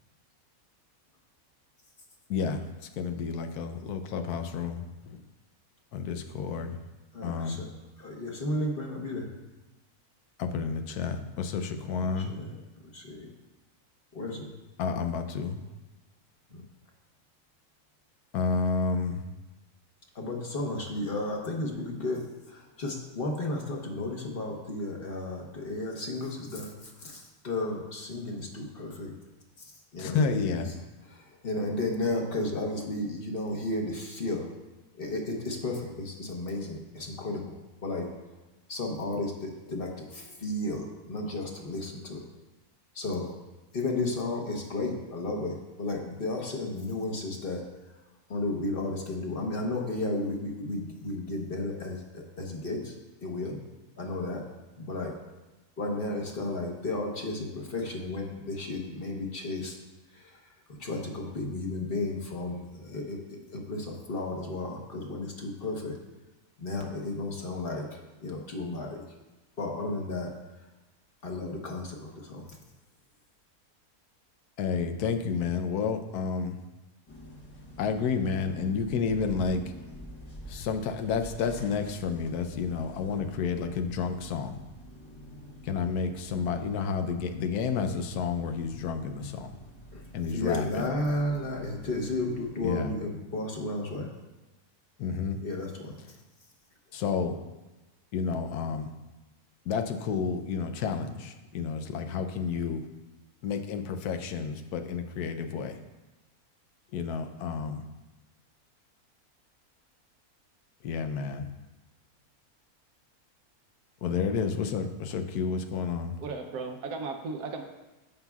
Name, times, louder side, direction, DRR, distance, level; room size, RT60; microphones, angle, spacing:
voice 1, 2.3-2.6 3.0-5.2 5.9-6.8 7.2-7.6 10.4-12.4 14.8-15.6 18.3-19.2 30.0-30.7 74.6-76.6 77.8-79.6 80.4-84.6 85.6-89.5 90.1-90.9 92.6-92.9 95.0-95.4 96.9-97.3 98.1-98.9 99.7-102.8 103.4-105.8 106.9-107.8 110.8-111.5 114.0-116.2, left 5 dB, 90° left, 7 dB, 1.2 m, -30 dB
voice 2, 7.1-7.7 8.0-9.3 11.8-12.5 12.8-13.3 14.1-14.5 16.5-16.6 20.1-29.1 29.6-30.6 31.1-34.5 35.0-37.5 37.8-38.1 38.7-42.2 42.9-43.3 43.7-47.6 48.3-52.9 53.2-53.6 54.0-54.4 54.8-55.1 55.8-59.8 60.1-60.5 60.8-66.0 66.6-69.0 69.6-70.3 71.2-72.5 89.9-90.0 90.3-94.1 95.4-96.0, left 2 dB, 40° left, 0 dB, 1.2 m, -33 dB
sound 1, 77.1-92.9, left 1 dB, 25° left, 0.7 m, -48 dB
voice 3, 116.2-117.6, right 4 dB, 85° right, 4 dB, 1.3 m, -35 dB
14.0 x 5.8 x 2.4 m, 1.1 s
omnidirectional pair, 1.6 m